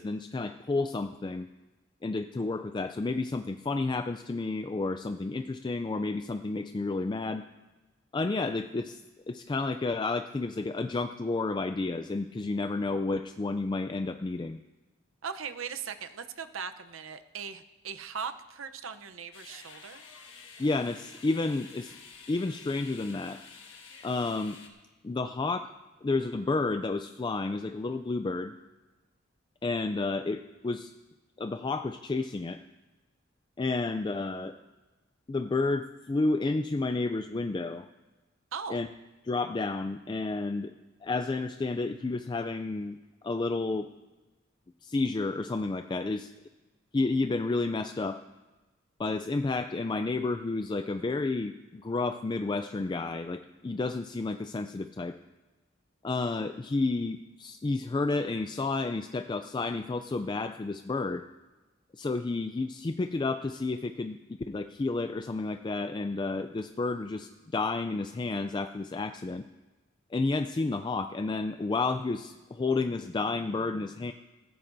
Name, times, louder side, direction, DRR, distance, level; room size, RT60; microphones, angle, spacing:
voice 1, 0.0-1.5 2.0-7.5 8.1-9.0 9.3-14.6 20.6-22.0 22.3-23.4 24.0-24.6 25.0-28.6 29.6-30.9 31.4-32.6 33.6-34.5 35.3-37.9 38.7-38.9 39.2-40.7 41.0-42.9 43.2-43.9 44.8-46.3 46.9-48.2 49.0-55.2 56.0-61.3 61.9-64.2 64.5-69.4 70.1-74.1, left 3 dB, 25° left, 8 dB, 0.3 m, -31 dB
voice 2, 15.2-20.0 38.5-38.8, right 6 dB, 90° right, 9 dB, 0.7 m, -39 dB
sound 1, 19.3-24.7, left 5 dB, 70° left, 1.6 m, -50 dB
17.5 x 15.0 x 2.7 m, 1.2 s
head